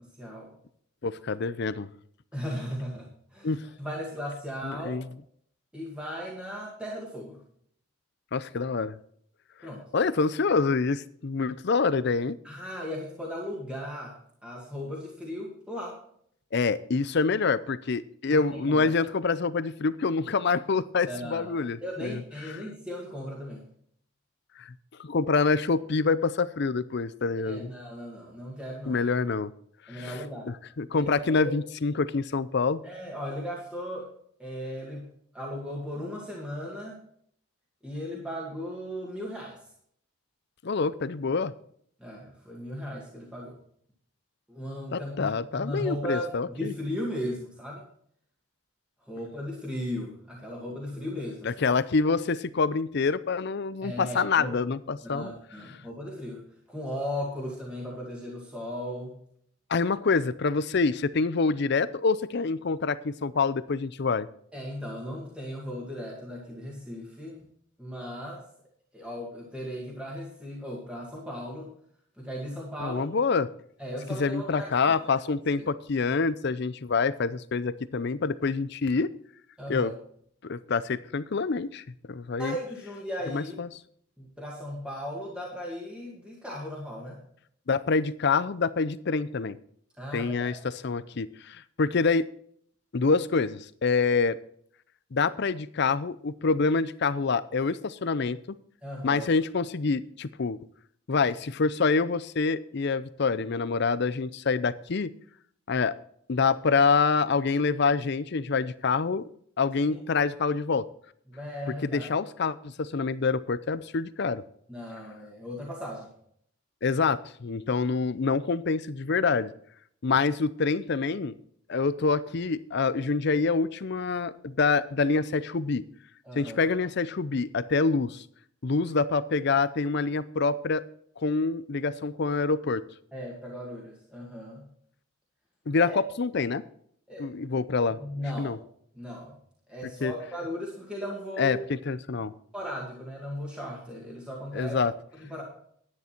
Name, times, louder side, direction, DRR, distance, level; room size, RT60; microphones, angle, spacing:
voice 1, 0.2-0.5 2.3-3.5 3.8-5.0 5.7-7.4 9.6-9.8 12.4-14.1 14.4-16.0 18.3-18.9 21.1-21.5 21.8-23.6 27.4-29.0 29.9-30.5 30.9-31.5 32.8-34.1 34.4-35.1 35.3-37.0 37.8-39.6 42.0-43.6 44.5-47.8 49.1-51.6 53.8-54.6 55.0-56.4 56.7-59.2 64.5-67.4 67.8-68.4 68.9-71.7 72.2-73.0 73.8-75.2 75.6-75.7 79.6-79.9 82.4-83.6 84.2-87.2 90.0-90.6 98.8-99.3 109.9-110.0 111.3-112.1 114.7-116.1 126.2-126.6 133.1-134.7 135.8-136.0 137.1-137.3 138.0-138.6 138.9-139.4 139.7-141.6 142.5-144.8 145.2-145.4, equal, 5° right, -3 dB, 2.2 m, -37 dB
voice 2, 1.0-1.9 3.4-3.6 4.6-5.1 8.3-9.0 9.9-12.4 16.5-22.2 24.7-24.8 25.0-27.7 28.9-29.5 29.9-30.2 30.5-32.8 40.6-41.5 44.9-46.7 51.4-55.3 59.7-64.3 72.8-73.5 74.2-79.1 79.7-79.9 80.4-82.6 83.3-83.7 87.7-89.6 90.1-92.3 92.9-94.4 95.1-98.4 99.0-100.6 101.1-105.1 105.7-105.9 106.3-109.3 109.6-110.9 111.8-114.4 116.8-119.5 120.0-121.4 121.7-125.8 126.4-128.2 128.6-130.8 131.2-132.8 135.7-136.6 137.2-138.0 138.4-138.6 139.8-140.1 141.4-142.3 144.5-144.9, left 4 dB, 55° left, 16 dB, 0.5 m, -26 dB
11.0 x 9.7 x 4.5 m, 0.64 s
head